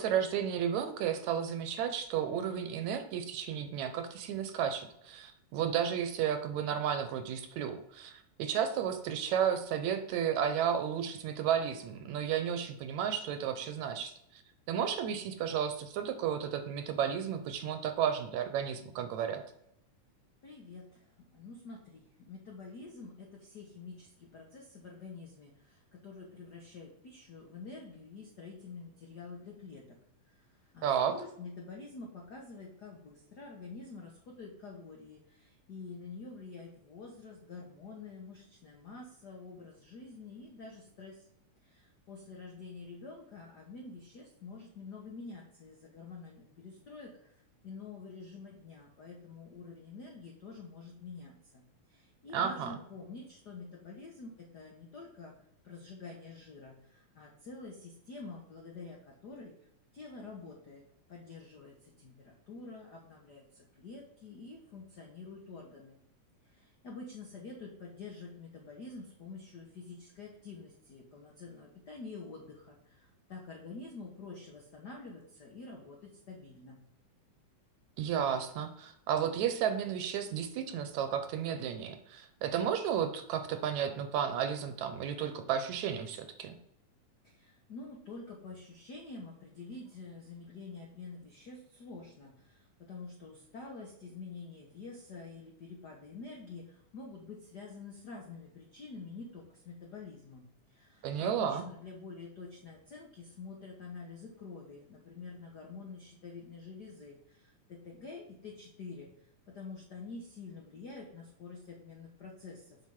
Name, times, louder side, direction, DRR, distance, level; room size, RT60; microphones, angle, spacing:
voice 1, 0.0-14.4 14.7-19.4 30.8-31.1 52.3-52.8 78.0-86.6 101.0-101.6, right 8 dB, 75° right, 8 dB, 1.9 m, -33 dB
voice 2, 20.4-30.0 30.3-41.3 41.6-51.6 51.9-55.3 55.6-59.5 59.9-60.8 61.1-66.0 66.4-76.8 87.2-109.1 109.5-112.8, left 4 dB, 70° left, 0 dB, 0.9 m, -48 dB
7.4 x 6.1 x 3.6 m, 0.76 s
omnidirectional pair, 3.5 m